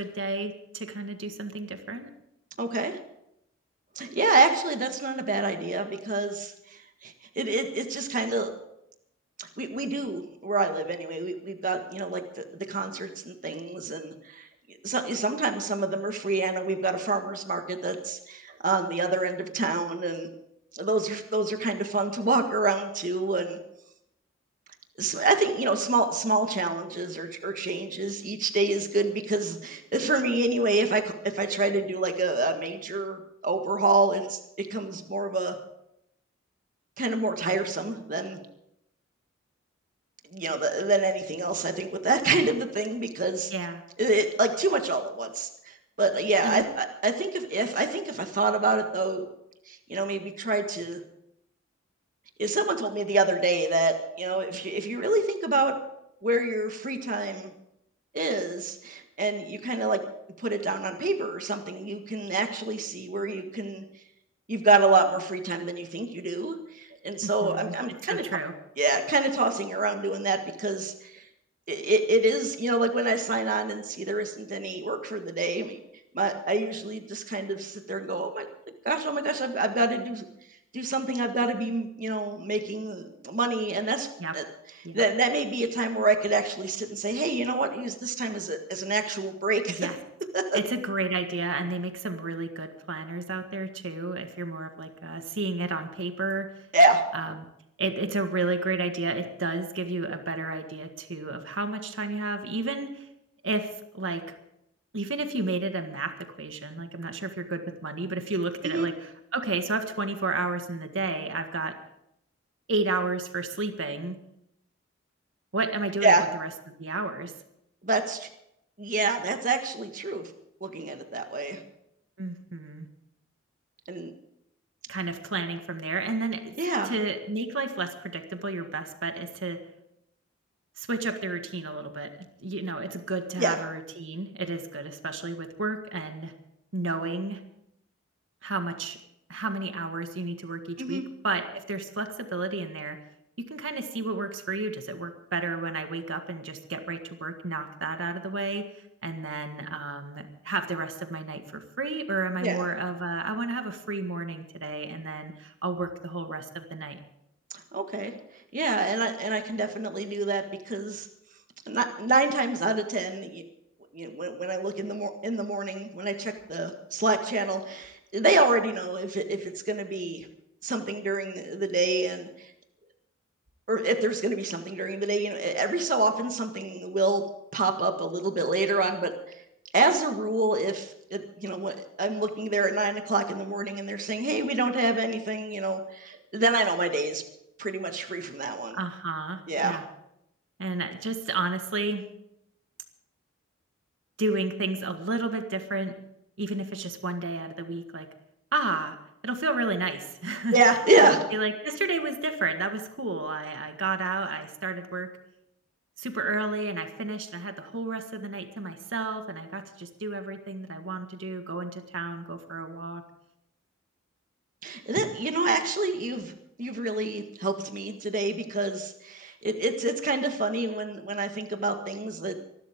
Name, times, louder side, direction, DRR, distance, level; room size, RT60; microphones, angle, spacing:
voice 1, 0.0-2.1 43.5-43.8 46.4-46.6 67.2-67.7 68.1-68.5 84.2-84.4 84.8-85.0 89.7-90.0 90.5-96.5 97.1-97.5 97.8-103.1 103.4-104.4 104.9-111.8 112.7-114.2 115.5-116.5 116.8-117.3 122.2-122.9 124.9-126.5 126.8-129.6 130.8-132.1 132.4-136.3 136.7-137.4 138.4-139.0 139.3-143.0 143.4-157.0 188.7-189.8 190.6-192.1 194.2-196.0 196.4-198.1 198.5-199.0 199.2-200.6 201.3-205.1 206.0-213.0, right 3 dB, 80° right, 7 dB, 1.7 m, -31 dB
voice 2, 2.6-3.0 4.0-6.5 7.0-8.5 9.4-20.3 20.7-23.6 25.0-35.6 37.0-38.4 40.3-43.5 44.0-49.3 49.7-51.0 52.4-55.7 56.2-57.5 58.1-60.0 60.4-63.8 64.5-68.2 68.8-71.2 71.7-75.8 76.1-78.5 78.9-80.3 80.7-84.1 84.3-84.4 84.9-89.9 90.3-90.6 96.7-97.0 108.6-108.9 116.0-116.3 117.8-118.3 118.8-120.3 120.6-121.6 123.9-124.1 126.6-126.9 133.4-133.6 140.8-141.0 152.4-152.6 157.5-158.1 158.5-161.1 161.7-163.4 163.9-170.3 170.6-172.3 173.7-177.2 177.5-179.1 179.7-187.2 187.6-188.8 189.5-189.8 200.5-201.2 214.6-216.3 216.6-222.4, right 2 dB, 40° right, 6 dB, 1.6 m, -27 dB
25.0 x 12.5 x 3.7 m, 0.78 s
head